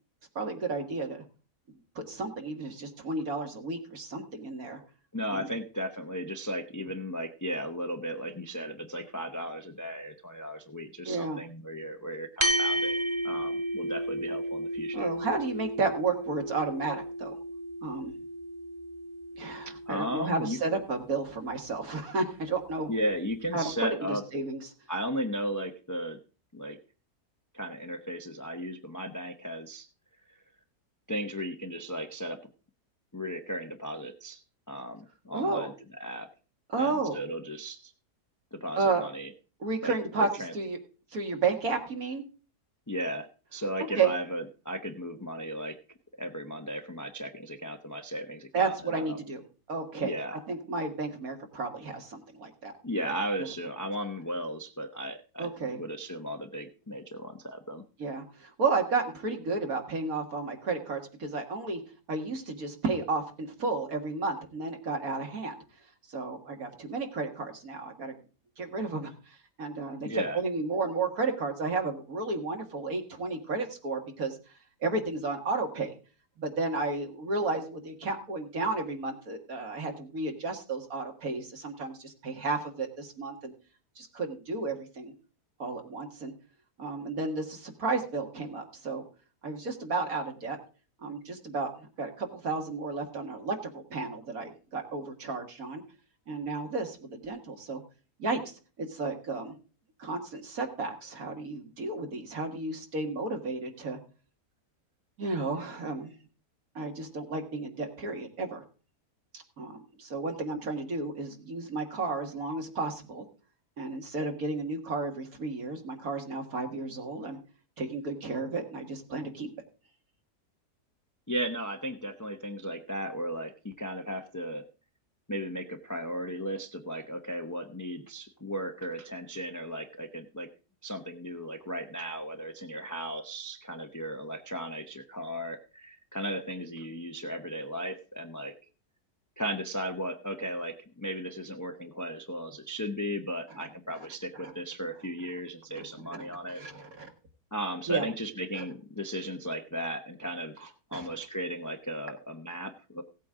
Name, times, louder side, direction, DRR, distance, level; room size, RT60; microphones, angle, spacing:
voice 1, 0.4-1.2 2.0-4.8 5.3-5.5 11.1-11.4 14.9-17.4 17.8-18.1 19.3-22.9 23.5-24.6 35.3-35.7 36.7-37.2 38.8-39.1 39.6-40.8 41.1-42.2 43.9-44.1 48.5-49.4 49.7-50.1 50.5-52.7 53.0-53.1 55.4-55.8 58.0-61.8 62.1-65.6 66.1-68.2 68.6-69.1 69.6-74.4 74.8-75.9 76.4-83.5 84.0-85.1 85.6-86.3 86.8-89.0 89.4-90.6 91.0-95.8 96.3-97.8 98.2-98.4 98.8-99.5 100.0-104.0 105.2-106.1 106.8-108.6 109.3-113.3 113.8-117.4 117.8-119.5 144.3-144.5 145.7-146.3 146.5-147.1 147.9-148.0 148.5-148.7 150.9-151.1, right 3 dB, 65° right, 3 dB, 2.2 m, -32 dB
voice 2, 5.1-12.9 13.2-15.1 19.6-20.6 22.9-24.2 24.9-26.2 26.5-26.8 27.5-29.9 30.3-30.4 31.1-32.4 33.1-34.4 34.7-35.7 36.0-36.3 36.8-37.9 38.5-39.3 39.8-40.5 42.9-45.8 46.2-49.2 50.0-50.4 52.8-55.5 55.8-57.8 70.0-70.4 121.3-124.6 125.3-130.5 130.8-138.5 139.4-146.6 147.5-153.0, equal, 20° left, 5 dB, 0.5 m, -35 dB
sound 1, 12.4-21.1, right 1 dB, 25° right, 0.8 m, -33 dB
17.0 x 8.4 x 3.7 m, 0.36 s
omnidirectional pair, 1.7 m